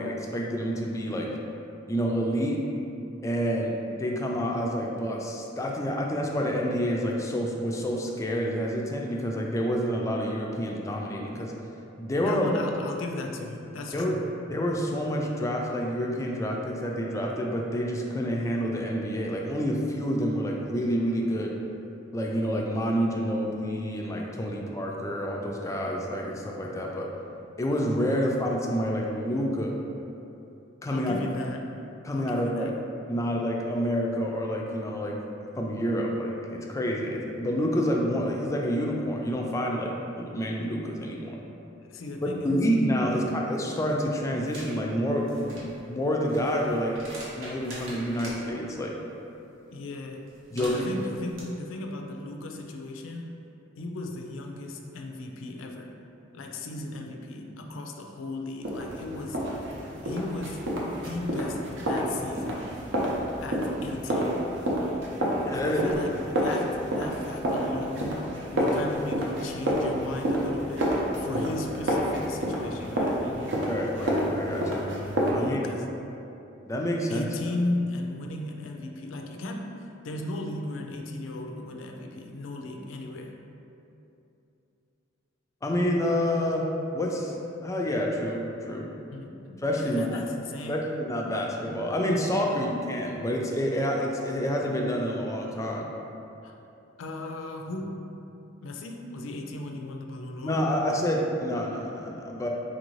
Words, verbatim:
expected them to be like, you know, elite, and they come out as like busts. I think I think that's why the N B A is like so was so scared and hesitant because like there wasn't a lot of Europeans dominating because there were no, I'll, I'll give that to you. That's there, true. There were so much draft like European draft picks that they drafted, but they just couldn't handle the N B A. Like only a few of them were like really really good, like you know like Manu Ginobili and like Tony Parker, all those guys like and stuff like that. But it was rare to find somebody like Luka coming out of that. coming out of like not like America or like you know like from Europe. Like it's crazy. But Luka's like one. He's like a unicorn. You don't find like many Lukas anymore. See, but the league now is kind of it's starting to transition. Like more, more of the guys are like not even from the United States. Like yeah. The thing, the thing, the thing about the Luka situation, he was the youngest M V P ever, like season M V P across the whole league. Like it was, he was the best that season at eighteen. And I feel like that that fact alone will kind of make him change your mind a little bit for his specific situation. Right, right, I got you. I mean, that makes sense. eighteen and winning an M V P, like you can't. There's no league where an eighteen-year-old will win the M V P. No league anywhere. I mean, uh, what's? Oh yeah, true, true. Especially, yeah, that's insane. Especially not basketball. I mean, soccer you can, but it's it, it, it's, it hasn't been done in a long time. Uh, who? Messi? Was he eighteen when he won the Ballon d'Or? No, I said no, no, no, no. But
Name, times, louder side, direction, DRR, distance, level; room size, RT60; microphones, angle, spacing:
voice 1, 0.0-1.3 1.9-2.6 3.2-11.5 12.0-12.5 13.9-14.2 14.5-21.5 22.1-27.1 27.6-29.8 30.8-31.2 32.0-32.7 33.1-35.2 35.6-41.4 42.2-47.0 47.4-49.0 50.5-50.9 65.4-65.8 73.7-74.9 75.3-75.6 76.7-77.3 85.6-86.7 86.9-87.4 87.6-88.9 89.6-90.2 90.7-95.9 100.4-102.5, equal, 15° left, 0 dB, 0.3 m, -28 dB
voice 2, 12.2-14.3 28.1-28.3 30.9-31.8 32.1-32.8 41.8-42.6 43.0-43.4 49.7-53.4 53.8-55.9 56.3-60.7 61.0-62.8 63.4-64.5 65.5-73.6 75.3-76.0 77.1-83.3 89.1-90.9 96.4-96.6 97.0-98.2 98.6-100.7, left 2 dB, 85° left, 2 dB, 0.4 m, -36 dB
sound 1, 44.4-44.7 45.2-48.4 50.3-51.4, right 1 dB, 90° right, 0.9 m, -43 dB
Walking woman, 58.6-75.3, equal, 65° right, 0.6 m, -29 dB
4.1 x 2.6 x 3.0 m, 2.8 s
head